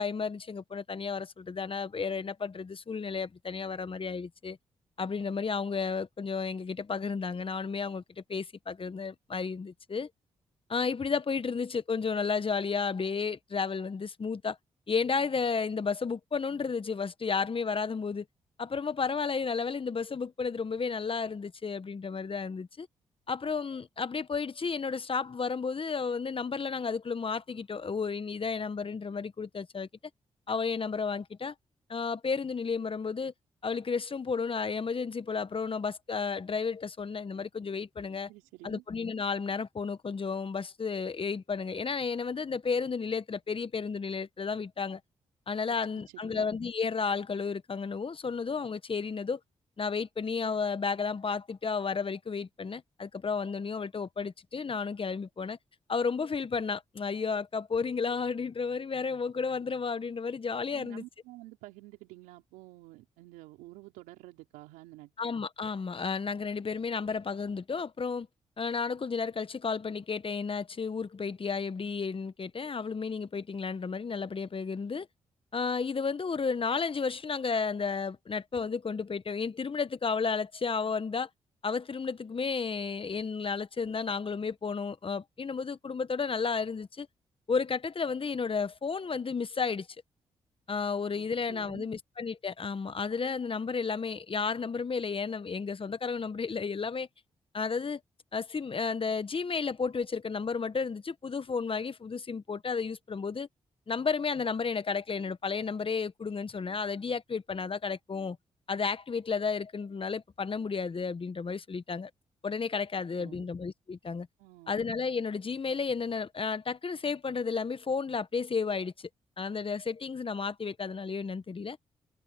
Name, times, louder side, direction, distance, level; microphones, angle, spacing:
voice 1, 0.0-4.6 5.0-10.1 10.7-14.6 14.9-18.3 18.6-22.9 23.3-29.9 30.5-31.5 31.9-33.3 33.6-38.3 38.6-45.0 45.5-49.4 49.8-55.6 55.9-61.0 65.2-68.3 68.6-75.1 75.5-81.3 81.6-87.1 87.5-89.9 90.7-97.1 97.5-98.0 98.3-103.5 103.9-108.4 108.7-112.1 112.4-114.3 114.7-119.1 119.4-121.8, left 5 dB, 40° left, 1.4 m, -32 dB
voice 2, 38.3-38.8 45.7-46.5 60.7-65.3 91.1-91.9 113.2-113.5 114.4-114.8, right 19 dB, 85° right, 3.8 m, -50 dB
hypercardioid pair, 40°, 14 cm